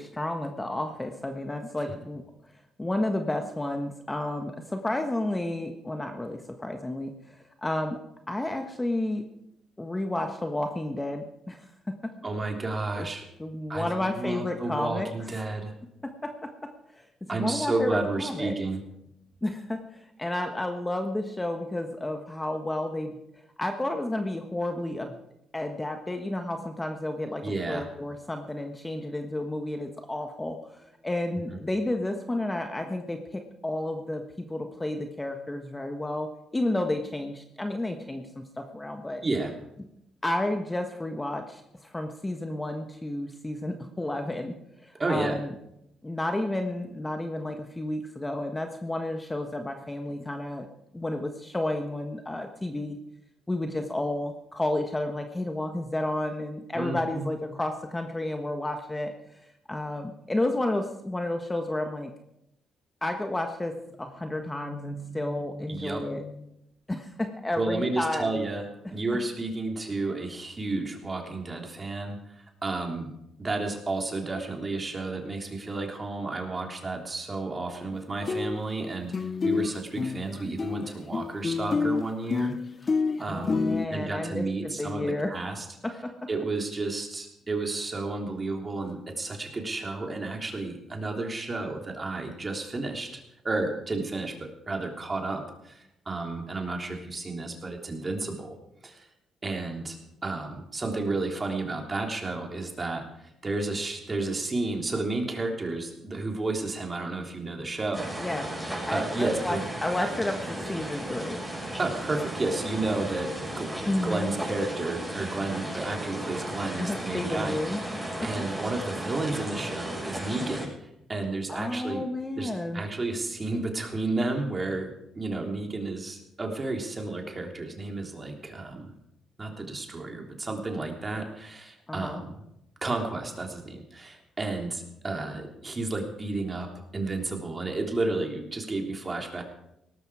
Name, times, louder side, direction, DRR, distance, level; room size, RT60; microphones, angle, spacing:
voice 1, 0.0-2.2 2.8-8.0 8.3-9.2 9.8-11.7 12.0-12.1 13.0-13.1 13.4-15.1 16.2-16.5 16.9-18.6 19.4-23.2 23.6-25.2 25.5-39.2 40.2-44.5 44.8-45.5 46.0-50.7 50.9-53.0 53.5-59.1 59.4-62.1 63.0-66.5 66.9-68.3 83.2-85.3 85.8-86.1 108.2-108.5 108.9-111.4 113.8-114.3 116.8-117.8 121.5-122.8 131.9-132.2, left 1 dB, 15° left, 5 dB, 1.3 m, -31 dB
voice 2, 12.2-13.3 13.7-15.7 17.3-18.8 27.4-27.9 39.2-39.6 45.0-45.4 56.7-57.3 65.7-66.0 67.5-68.6 68.9-73.1 73.4-82.5 83.2-83.6 83.9-85.7 86.3-98.5 98.8-99.1 99.4-108.4 108.9-109.6 111.8-113.7 114.0-117.5 118.2-122.0 122.4-128.9 129.4-132.4 132.8-139.4, right 2 dB, 25° right, 2 dB, 3.3 m, -32 dB
sound 1, 77.9-78.0 78.3-78.9 79.1-83.9, left 4 dB, 35° left, 0.7 m, -28 dB
sound 2, 107.9-120.7, right 1 dB, 5° right, 7.2 m, -35 dB
18.0 x 13.0 x 4.9 m, 0.82 s
cardioid pair, 90°, 0 cm